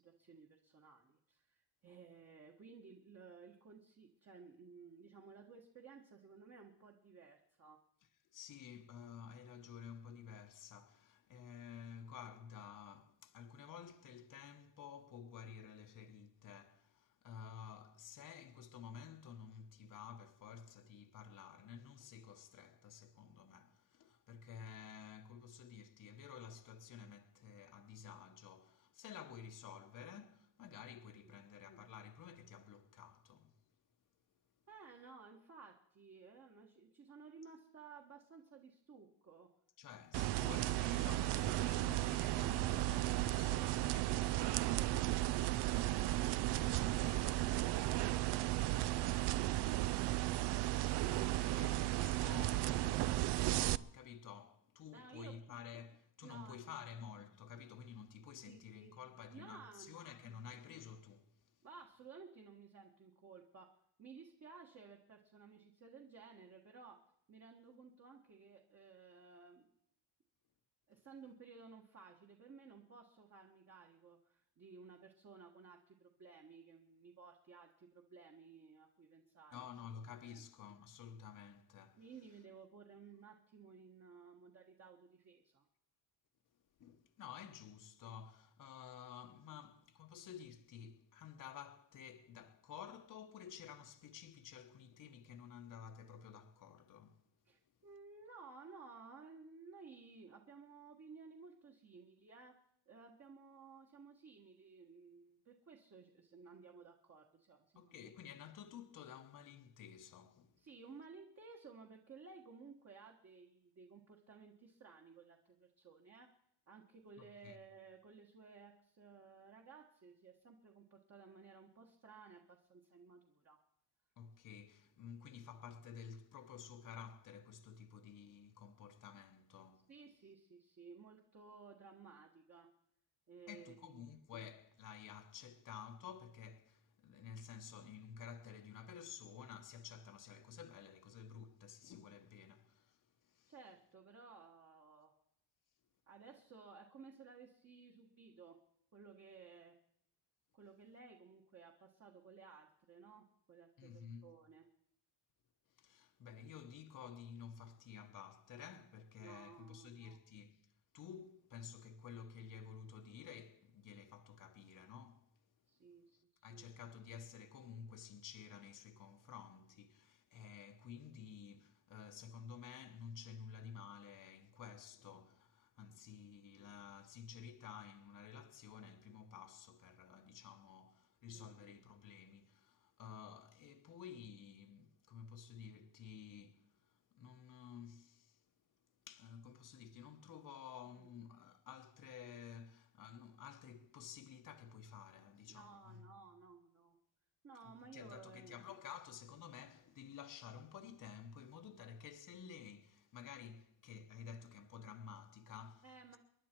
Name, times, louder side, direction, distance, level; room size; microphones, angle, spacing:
voice 1, 0.0-7.8 31.2-31.3 34.7-39.5 44.1-45.4 54.9-55.3 56.2-56.6 58.4-58.9 59.3-59.9 60.2-60.3 61.6-63.7 64.0-67.0 67.3-69.7 70.9-79.7 80.2-80.4 82.0-85.7 89.5-89.7 97.5-102.5 102.9-108.1 110.6-116.3 116.7-123.6 129.9-132.7 133.3-134.0 143.5-145.1 146.1-148.6 148.9-149.7 150.5-154.6 159.2-160.2 165.7-166.6 181.3-181.7 191.0-191.1 195.5-197.0 197.4-198.6 205.8-206.2, right 5 dB, 30° right, 1.5 m, -57 dB
voice 2, 8.3-33.6 39.8-44.5 44.9-45.1 50.8-61.5 79.5-82.0 86.8-97.2 107.7-110.6 117.2-117.6 124.2-129.9 133.5-143.5 153.8-154.3 155.7-160.6 160.9-165.3 166.1-188.4 189.1-196.1 197.6-206.2, left 8 dB, 40° left, 1.0 m, -53 dB
sound 1, 40.1-53.8, right 16 dB, 60° right, 0.5 m, -35 dB
29.0 x 11.0 x 4.5 m
cardioid pair, 145°, 48 cm